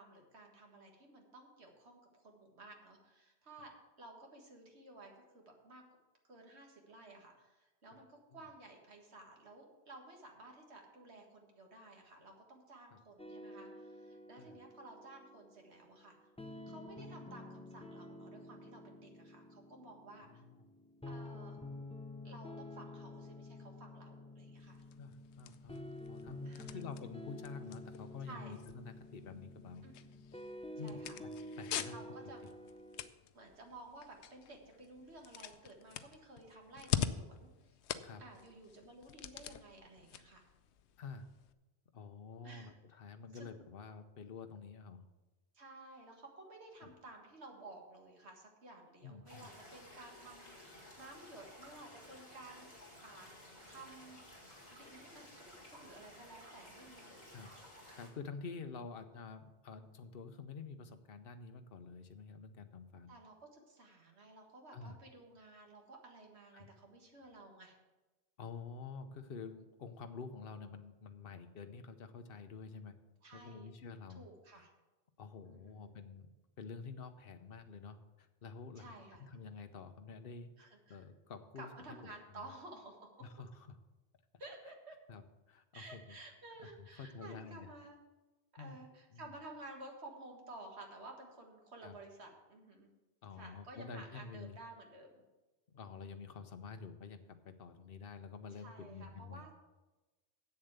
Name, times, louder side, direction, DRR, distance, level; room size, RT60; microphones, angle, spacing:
voice 1, 0.0-3.7 4.0-5.8 6.2-16.2 16.7-20.4 21.1-21.6 22.2-24.8 26.4-26.8 28.3-28.6 29.8-30.2 30.8-31.1 31.9-32.5 33.3-37.5 38.2-40.4 42.4-42.7 43.3-43.5 45.5-52.8 53.0-54.2 54.7-57.3 63.1-67.8 73.2-73.7 74.2-74.7 75.4-75.9 78.8-79.2 80.6-81.0 81.6-83.1 84.4-85.0 85.7-88.0 88.5-92.9 93.4-95.2 98.6-99.5, right 2 dB, 75° right, 1 dB, 2.0 m, -54 dB
frozen fjords only guitar, 13.2-33.1, left 1 dB, 10° left, 0.4 m, -50 dB
voice 2, 20.3-20.7 25.0-29.8 30.8-32.0 38.0-38.2 41.0-41.3 41.9-45.0 49.0-49.5 57.3-57.5 58.0-63.1 64.7-65.0 66.5-66.7 68.4-72.9 73.3-74.3 74.5-74.6 75.2-78.9 79.2-80.5 80.9-82.5 83.2-83.8 85.1-86.2 86.6-87.7 88.6-88.8 89.1-89.2 91.8-92.0 93.2-94.6 95.7-99.4, left 5 dB, 60° left, 8 dB, 1.0 m, -49 dB
sound 1, 24.6-41.5, left 10 dB, 85° left, 0.9 m, -45 dB
sound 2, 49.3-58.1, left 1 dB, 40° left, 3.1 m, -55 dB
8.0 x 7.2 x 8.0 m, 1.1 s
omnidirectional pair, 1.1 m